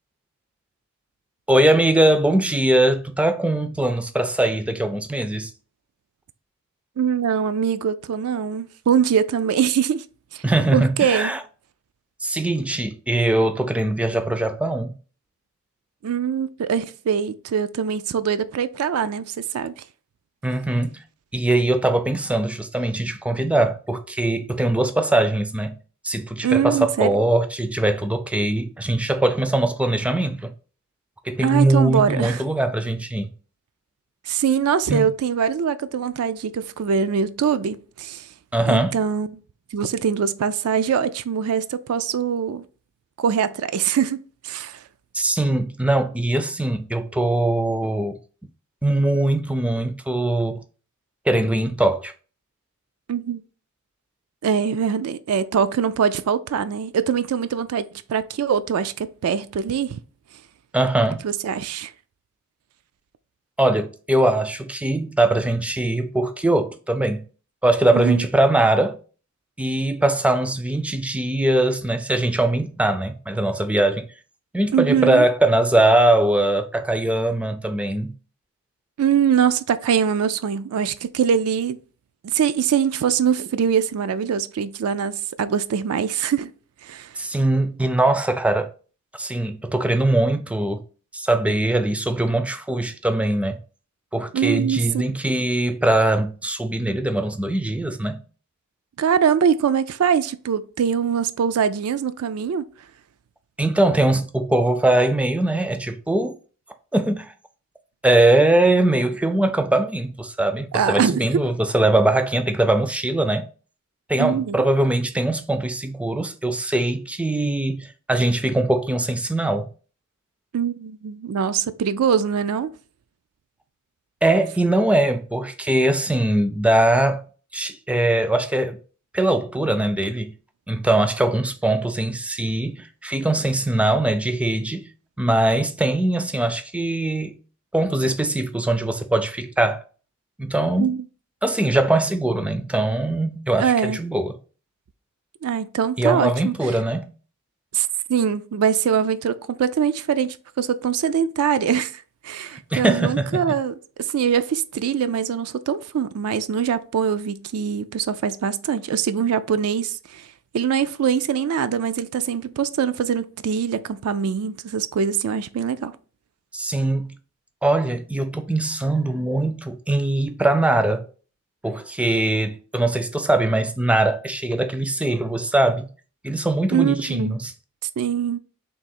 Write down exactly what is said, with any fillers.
Oi, amiga, bom dia. Tu tá com planos pra sair daqui a alguns meses? Não, amigo, eu tô não. Bom dia também. Por quê? Seguinte, eu tô querendo viajar pro Japão. Hum, perfeito. Eu também sou doida pra ir pra lá, né? Você sabe. Uhum. E aí eu tava pensando justamente em te convidar, porque eu tenho duas passagens, né? Se tu tiver Hum, sério? passaporte, tiver tudo ok, a gente já pode começar o nosso planejamento, porque tem Ah, então muito, bora. muito lugar pra gente ir. Sim, nossa, eu tenho vários lá que eu tenho vontade de ir, que eu fico vendo no YouTube. Aham. Então, se você tem duas passagens, ótimo. O resto eu posso correr atrás. Sim, não, e assim, eu tô muito, muito querendo ir em Tóquio. Uhum. É verdade. É, Tóquio não pode faltar, né? Eu também tenho muita vontade de ir pra Kyoto. Eu acho que é perto ali. O que que Aham. você acha? Olha, eu acho que dá pra gente ir por Kyoto também. Eu acho que dá pra gente ir Uhum. pra Nara e passar uns vinte dias, né? Se a gente aumentar, né? Mas a nossa viagem. A gente pode ir pra Uhum. Kanazawa, Takayama também. Hum, nossa, Takayama é meu sonho. Eu acho que aquele ali. Se, e se a gente fosse no frio, ia ser maravilhoso pra gente ir lá nas águas termais. Sim, e nossa, cara, assim, eu tô querendo muito saber ali sobre o Monte Fuji também, né? Porque Hum, dizem sim. que pra subir nele demora uns dois dias, né? Caramba, e como é que faz? Tipo, tem umas pousadinhas no caminho? Então, tem uns, o povo vai meio, né? É tipo. É meio que um acampamento, sabe? Quando você vai Ah. subindo, você leva a barraquinha, tem que levar a mochila, né? Tem, al- Uhum. provavelmente tem uns pontos seguros. Eu sei que a gente fica um pouquinho sem sinal. Hum, Nossa, perigoso, não é não? É e não é, porque assim, dá. É, eu acho que é pela altura, né, dele. Então, acho que alguns pontos em si ficam sem sinal, né, de rede, mas tem, assim, eu acho que pontos específicos onde você pode ficar. Então, Hum, assim, Japão é seguro, né? Então, eu acho que é de É. boa. Ah, então E é tá uma ótimo. aventura, né? Sim, vai ser uma aventura completamente diferente porque eu sou tão sedentária. Eu nunca, assim, eu já fiz trilha, mas eu não sou tão fã. Mas no Japão eu vi que o pessoal faz bastante. Eu sigo um japonês, ele não é influencer nem nada, mas ele tá sempre postando, fazendo trilha, acampamento, essas coisas assim, eu acho bem legal. Sim, olha, e eu tô pensando muito em ir pra Nara, porque eu não sei se tu sabe, mas Nara é cheia daqueles cervos, sabe? Eles são muito Hum, bonitinhos. sim.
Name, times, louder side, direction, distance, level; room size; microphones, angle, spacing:
voice 1, 1.5-5.5 10.4-11.4 12.2-15.0 20.4-21.0 21.3-25.8 26.0-30.5 31.2-33.3 34.9-35.1 38.5-39.0 45.1-48.2 48.8-50.6 51.3-52.1 60.7-61.2 63.6-67.2 67.6-69.0 69.6-74.1 74.5-78.1 87.2-88.7 89.1-90.8 91.1-93.6 94.1-98.2 103.6-106.4 106.9-107.3 108.0-113.5 114.1-119.7 124.2-127.2 127.5-128.8 129.1-130.3 130.7-134.9 135.2-137.4 137.7-139.8 140.4-140.9 141.4-144.4 146.0-147.1 152.4-153.5 166.5-167.1 167.6-171.1 171.6-175.9 176.2-177.5, right 1 dB, 5° right, 0.3 m, -21 dB
voice 2, 7.0-10.0 10.3-10.4 10.7-11.3 16.0-19.7 26.4-27.1 31.4-32.4 34.3-38.2 38.7-39.3 39.7-42.6 43.2-44.8 53.1-53.4 54.4-60.0 61.2-61.9 67.9-68.3 74.7-75.3 79.0-81.8 82.2-86.5 86.8-87.1 94.3-95.1 99.0-102.7 110.7-111.3 114.2-114.6 120.5-122.7 140.8-141.0 143.6-144.0 145.4-146.5 147.7-160.2 160.5-165.9 176.7-177.3 178.0-178.4, right 7 dB, 85° right, 0.4 m, -23 dB
3.6 x 2.9 x 4.2 m
head